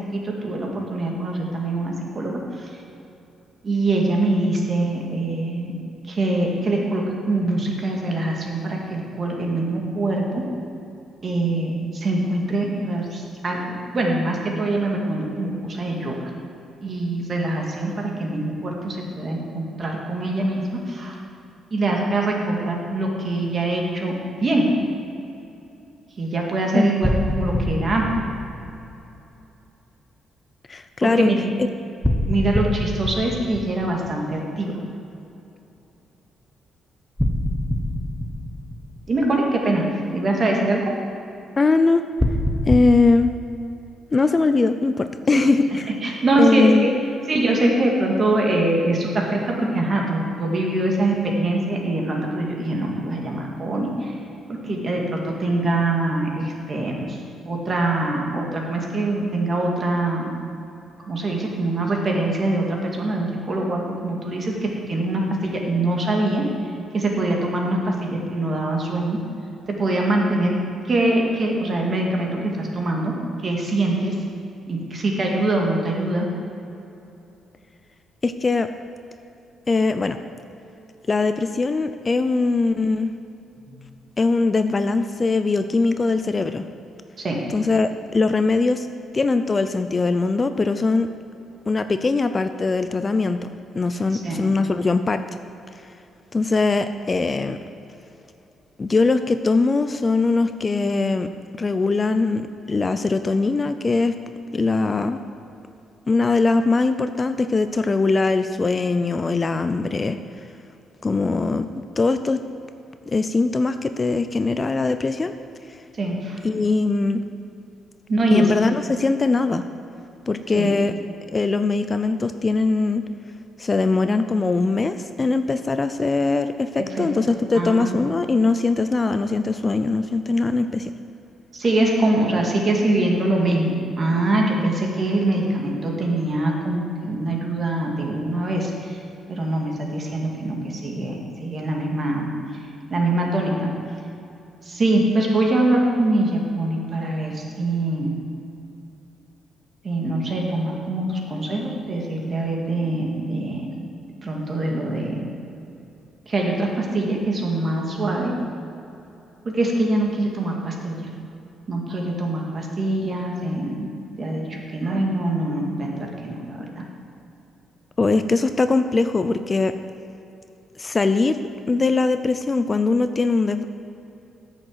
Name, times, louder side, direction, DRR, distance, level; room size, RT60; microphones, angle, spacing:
voice 1, 0.1-2.7 3.6-5.7 6.1-10.5 11.2-16.2 16.8-21.2 21.7-24.7 26.2-28.1 31.0-31.4 32.3-34.8 39.1-40.9 45.3-45.4 46.0-46.9 47.3-54.2 54.5-60.3 61.1-69.2 69.7-70.5 70.9-73.2 73.4-74.2 74.7-76.3 87.2-87.4 94.1-94.4 116.0-116.4 118.1-118.7 120.5-120.7 126.9-128.0 131.5-139.0 139.3-142.6 142.9-143.7 144.6-148.1 149.8-153.7 154.2-155.3 156.3-158.4 159.4-161.1 161.7-166.8, right 2 dB, 40° right, 0 dB, 2.0 m, -23 dB
sound 1, 27.0-29.1 32.0-34.3 37.2-39.2 42.2-42.8, left 1 dB, 5° left, 0.9 m, -25 dB
voice 2, 30.7-31.3 41.6-42.0 42.7-43.3 44.1-45.8 46.4-46.9 78.2-78.7 79.7-80.2 81.1-83.1 84.2-86.7 87.5-88.9 89.1-91.1 91.7-93.4 93.8-95.2 96.3-97.6 98.8-101.3 101.6-104.1 104.5-105.2 106.1-110.2 111.0-111.7 112.0-112.4 113.1-115.3 116.4-117.2 118.3-119.6 120.3-120.9 121.3-123.0 123.6-130.9 168.0-169.7 170.8-171.4 171.7-173.6, left 3 dB, 30° left, 9 dB, 0.4 m, -21 dB
8.8 x 6.5 x 7.5 m, 2.8 s
cardioid pair, 90°, 0 cm